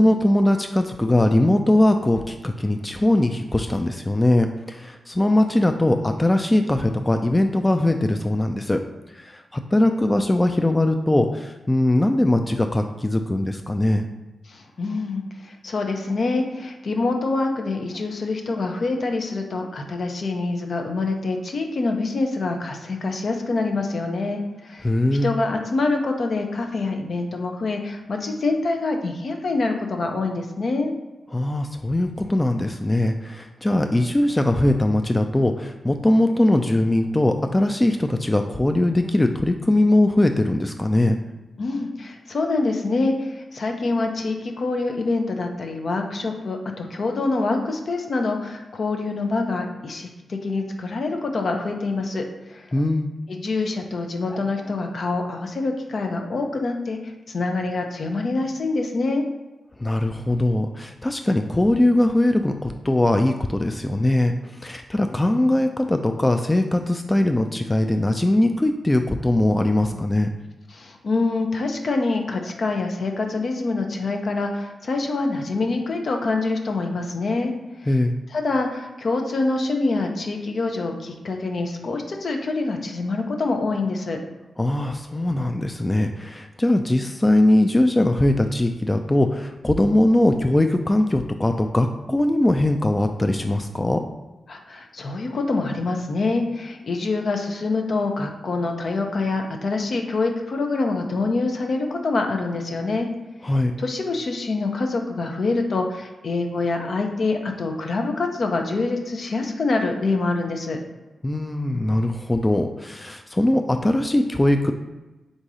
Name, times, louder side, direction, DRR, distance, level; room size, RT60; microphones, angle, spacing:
voice 1, 0.0-8.8 9.2-14.1 24.8-25.3 31.3-41.2 52.7-53.1 59.8-70.3 77.9-78.1 84.6-94.0 103.4-103.7 111.2-114.7, left 1 dB, 20° left, 5 dB, 0.3 m, -20 dB
voice 2, 14.5-24.9 25.2-30.9 41.6-52.8 53.3-57.0 57.3-59.2 70.7-77.5 77.8-78.0 78.3-84.2 94.5-103.1 103.8-110.8, left 3 dB, 65° left, 3 dB, 0.7 m, -25 dB
3.8 x 2.7 x 4.8 m, 1.1 s
cardioid pair, 50°, 0 cm